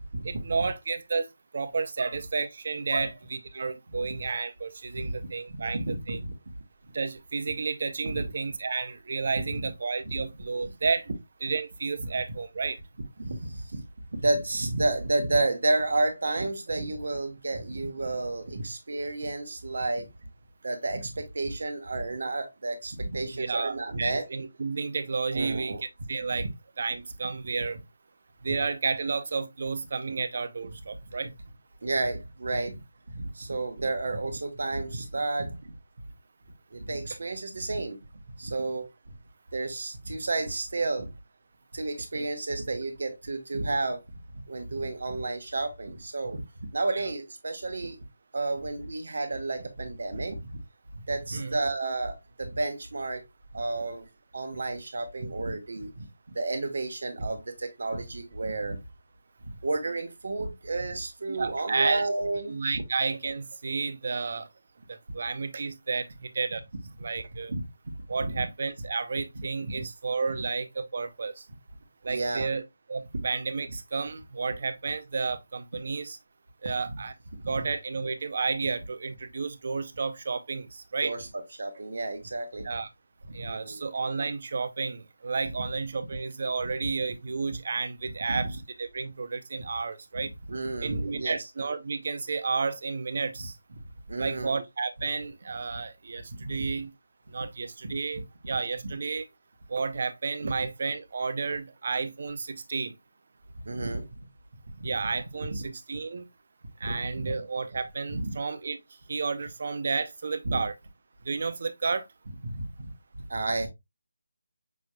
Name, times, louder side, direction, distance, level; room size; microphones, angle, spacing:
voice 1, 0.2-1.3 1.5-6.2 6.9-11.1 11.4-12.8 23.3-25.7 26.1-26.5 26.8-27.8 28.4-31.3 42.1-42.3 46.9-47.1 51.3-51.6 61.3-62.0 62.5-64.5 64.9-66.6 67.0-67.5 68.1-71.4 72.0-72.6 72.9-76.2 76.6-77.1 77.5-81.1 82.6-82.9 83.3-88.5 88.8-90.3 90.8-93.5 94.2-96.9 97.3-99.3 99.7-102.9 104.8-106.2 106.8-108.8 109.1-110.7 111.3-112.1, right 4 dB, 40° right, 0.6 m, -31 dB
voice 2, 4.9-5.3 5.5-6.5 8.0-8.2 9.4-9.7 10.0-10.2 12.0-12.1 13.2-13.8 14.1-20.1 20.6-24.3 25.3-25.8 26.3-26.5 31.8-32.8 33.1-35.7 36.7-38.0 38.4-39.1 39.5-41.1 41.7-44.0 44.5-46.4 46.7-48.0 48.3-50.6 50.9-53.2 53.5-54.1 54.3-56.1 56.3-58.8 59.6-62.8 67.5-67.6 68.2-68.4 69.6-69.7 70.4-70.5 72.1-72.5 73.1-73.3 76.9-77.0 77.3-77.6 81.0-82.7 83.4-83.8 86.6-86.7 88.3-88.5 90.5-91.5 93.4-93.5 94.1-94.5 96.3-96.7 97.8-98.2 98.8-98.9 100.4-100.5 103.6-104.0 104.8-105.2 105.5-105.6 106.8-107.3 108.1-108.3 110.4-110.7 112.4-113.7, right 2 dB, 55° right, 1.2 m, -31 dB
6.1 x 3.1 x 2.3 m
figure-of-eight pair, 175°, 0 cm